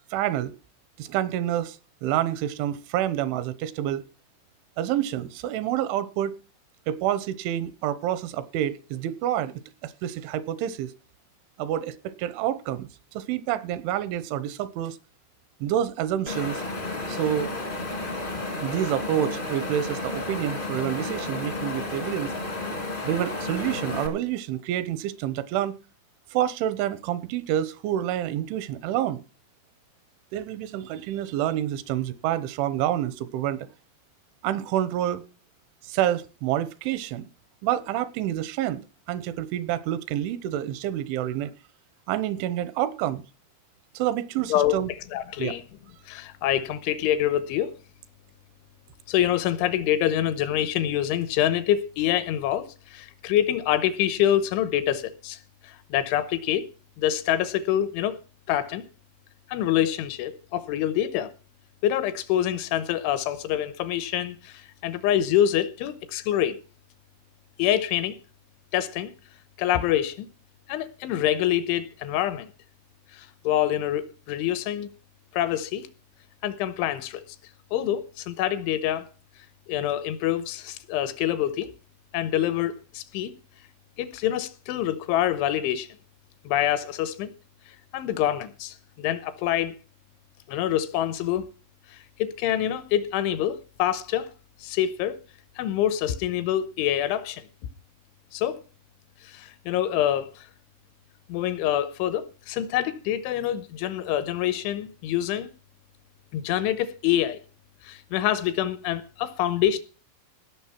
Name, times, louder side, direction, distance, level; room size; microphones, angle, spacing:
voice 1, 0.1-0.5 1.0-4.0 4.8-6.4 6.9-9.5 9.8-10.9 11.6-15.0 15.6-16.6 17.1-17.5 18.6-22.3 23.0-25.8 26.3-29.2 30.3-33.7 34.4-35.2 35.8-37.3 37.6-38.8 39.1-41.5 42.1-43.2 43.9-44.9 45.4-45.5, right 11 dB, 85° right, 3.3 m, -28 dB
Wind, 16.3-24.1, left 2 dB, 50° left, 0.6 m, -32 dB
voice 2, 45.1-45.6 46.1-47.7 49.1-55.4 55.6-56.6 57.0-58.2 58.5-58.8 59.5-61.3 61.8-66.6 67.6-68.2 68.7-69.1 69.6-70.3 70.7-72.5 73.1-74.9 75.3-75.9 76.4-77.2 77.7-79.1 79.7-81.7 82.1-83.3 84.0-85.9 86.4-87.3 87.9-89.7 90.5-91.5 92.2-94.3 94.6-95.1 95.6-97.5 98.3-98.6 99.2-100.4 101.3-105.5 106.3-107.4 107.8-109.8, left 11 dB, 85° left, 3.4 m, -26 dB
17.0 x 6.4 x 5.8 m
omnidirectional pair, 5.4 m